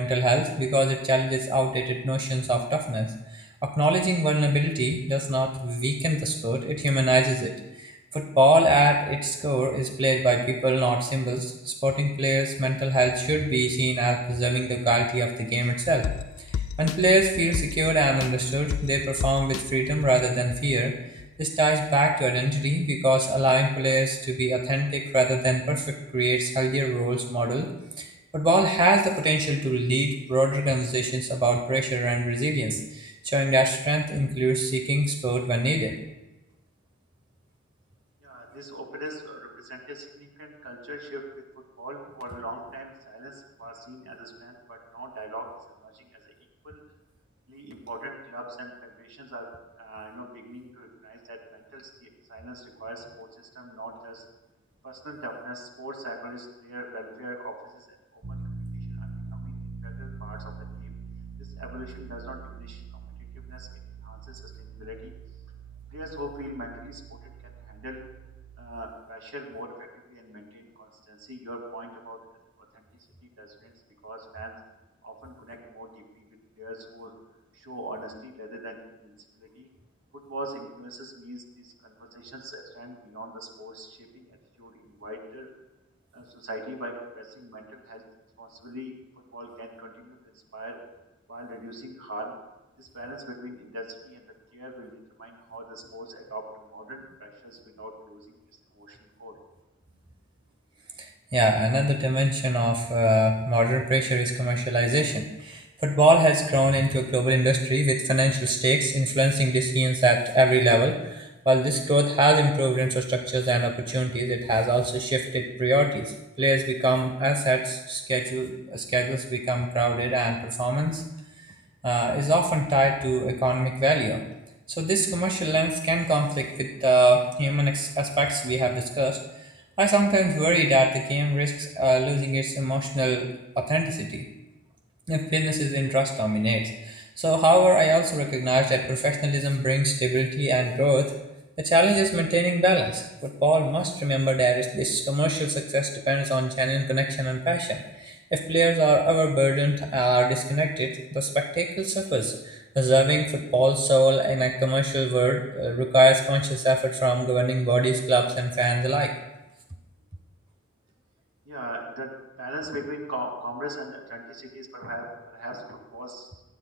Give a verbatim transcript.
mental health because it challenges outdated notions of toughness. Acknowledging vulnerability does not weaken the sport, it humanizes it. Football at its core is played by people, not symbols. Sporting players' mental health should be seen as preserving the quality of the game itself. When players feel secure and understood, they perform with freedom rather than fear. This ties back to identity because allowing players to be authentic rather than perfect creates healthier roles model. Football has the potential to lead broader conversations about pressure and resilience, showing that strength includes seeking support when needed. Yeah, this openness represents a significant culture shift with football. For a long time, silence was seen as a strength, but now dialogue is emerging as an equally important. Clubs and federations are uh, you know, beginning to recognize that mental sti- silence requires support system, not just personal toughness. Sports psychologists, player welfare offices, and open communication are becoming integral parts of the game. This evolution does not diminish competitiveness; it enhances sustainability. Players who feel mentally supported can handle uh, pressure more effectively and maintain consistency. Your point about authenticity resonates because fans often connect more deeply with players who show honesty rather than invincibility. Football's influences means these conversations extend beyond the sports, shaping attitude in wider uh, society by addressing mental health responsibly. Football can continue to inspire while reducing harm. This balance between intensity and the care will determine how the sports adapt to modern pressures without losing its emotional core. Yeah, another dimension of uh, modern pressure is commercialization. Football has grown into a global industry with financial stakes influencing decisions at every level. While this growth has improved infrastructures and opportunities, it has also shifted priorities. Players become assets, schedule, schedules become crowded, and performance uh, is often tied to economic value. So, this commercial lens can conflict with the human ex- aspects we have discussed. I sometimes worry that the game risks uh, losing its emotional authenticity if businesses interest dominates. So, however, I also recognize that professionalism brings stability and growth. The challenge is maintaining balance. Football must remember that its commercial success depends on genuine connection and passion. If players are overburdened or disconnected, the spectacle suffers. Preserving football's soul in a commercial world uh, requires conscious effort from governing bodies, clubs, and fans alike. Yeah, the balance between com- commerce and authenticity is perhaps, perhaps football's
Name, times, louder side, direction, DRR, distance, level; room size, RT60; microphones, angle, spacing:
voice 1, 0.0-16.0 16.8-27.7 28.0-28.1 28.3-35.9 101.0-116.1 116.4-121.0 121.8-124.2 124.8-129.2 129.8-133.3 133.6-134.2 135.1-141.1 141.6-159.1, right 1 dB, 25° right, 4 dB, 0.8 m, -23 dB
sound 1, 15.6-20.8 21.2-21.3, left 7 dB, 75° left, 0.3 m, -33 dB
voice 2, 38.2-41.2 41.8-45.5 45.8-46.3 46.6-46.8 47.5-49.5 49.8-54.3 54.8-57.9 58.3-58.6 59.0-59.6 59.8-60.9 61.4-63.1 63.4-63.7 64.0-65.1 65.9-67.0 67.4-68.0 68.6-72.2 72.7-72.9 73.4-73.7 74.0-74.5 75.0-77.1 77.5-79.7 80.1-85.5 86.1-88.0 88.4-88.9 89.3-90.8 91.3-92.4 92.8-94.3 94.5-98.4 98.7-99.4 161.5-166.4, right 1 dB, 85° right, 2 dB, 2.4 m, -40 dB
sound 2, 58.2-68.7, right 4 dB, 65° right, 0.7 m, -41 dB
28.0 x 9.6 x 2.3 m, 1.0 s
head